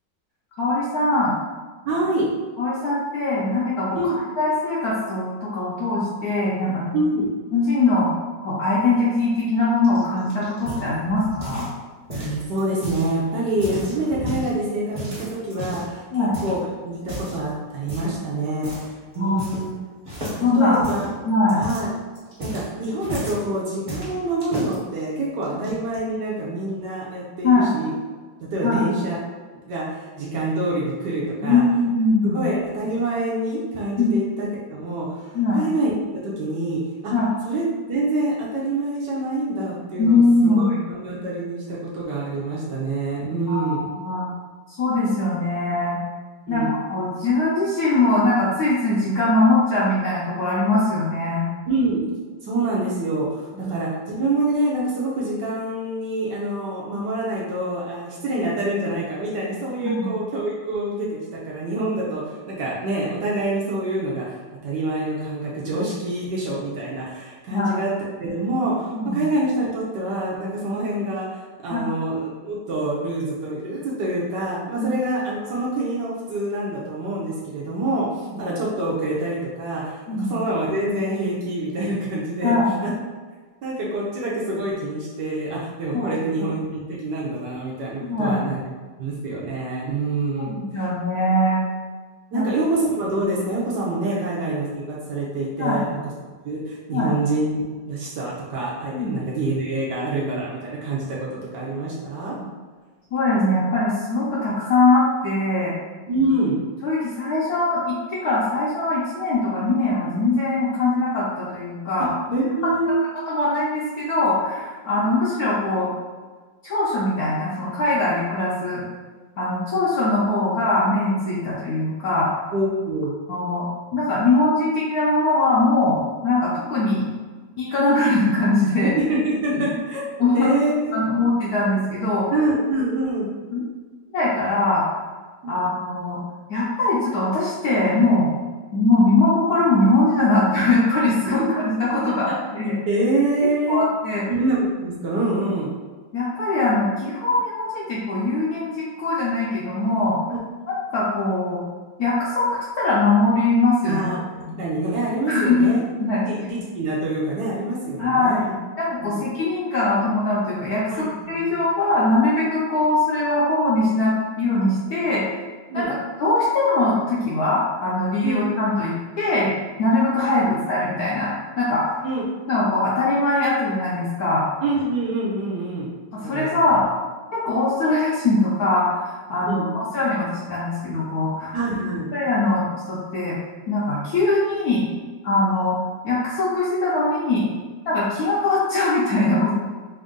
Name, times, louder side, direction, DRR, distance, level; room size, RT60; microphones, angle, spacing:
voice 1, 0.6-1.3 2.6-6.9 7.5-8.1 8.4-11.7 16.1-16.3 19.1-19.4 20.4-20.8 21.2-21.6 27.4-27.7 28.6-28.9 31.4-32.4 34.0-34.1 35.3-35.6 37.1-37.3 40.0-40.8 43.2-44.3 44.8-46.0 46.5-51.4 53.5-53.7 59.8-60.1 67.5-67.7 68.9-69.2 71.7-71.8 74.8-74.9 78.2-78.4 80.1-80.3 82.4-82.8 85.9-86.1 88.1-88.4 90.5-91.6 92.3-92.5 95.6-95.8 96.9-97.1 98.9-99.1 103.1-105.7 106.8-112.1 112.6-112.7 113.3-115.9 116.6-118.8 119.4-122.3 123.3-127.1 127.6-128.9 129.5-129.7 130.2-130.5 130.9-132.3 133.5-133.6 134.1-134.9 135.5-136.2 136.5-138.3 138.7-142.7 143.7-144.2 146.1-150.2 150.7-151.6 152.0-152.5 152.8-154.0 155.3-155.7 156.0-156.2 158.0-158.5 158.8-165.2 165.7-165.8 166.2-169.5 169.8-172.0 172.5-174.5 176.1-176.8 177.3-181.6 182.1-183.4 183.7-184.9 185.2-185.8 186.0-187.5 187.9-189.5, left 2 dB, 65° left, -7 dB, 1.0 m, -21 dB
voice 2, 1.8-2.3 3.9-4.2 6.9-7.3 12.1-16.6 16.8-19.7 20.3-21.1 21.5-21.9 22.4-27.9 28.5-29.2 29.7-31.6 32.3-35.9 36.2-37.1 37.4-43.9 46.5-46.7 51.7-52.0 52.4-53.9 54.2-67.9 68.2-80.0 80.3-82.6 82.8-82.9 83.6-88.6 89.0-90.8 92.3-96.0 96.4-102.4 106.1-106.6 112.0-113.0 114.9-115.1 122.5-123.1 128.8-130.9 132.3-133.3 135.4-135.6 141.3-141.5 142.3-142.4 142.8-143.8 144.3-145.7 150.3-150.4 153.9-155.8 156.3-158.5 159.0-159.2 160.9-161.5 165.7-165.9 168.2-168.4 170.3-170.5 172.0-172.2 174.6-175.9 176.2-176.6 179.4-179.7 181.5-182.1, right 2 dB, 70° right, -4 dB, 1.3 m, -26 dB
sound 1, 9.8-11.8 12.1-13.1 13.5-14.5 14.9-15.9 16.3-16.6 17.0-17.4 17.9-18.2 18.6-18.9 19.1-19.8 20.1-23.4 23.9-24.8 25.4-26.0, right 1 dB, 30° right, 1.1 m, -33 dB
3.5 x 2.6 x 3.6 m, 1.4 s
omnidirectional pair, 2.0 m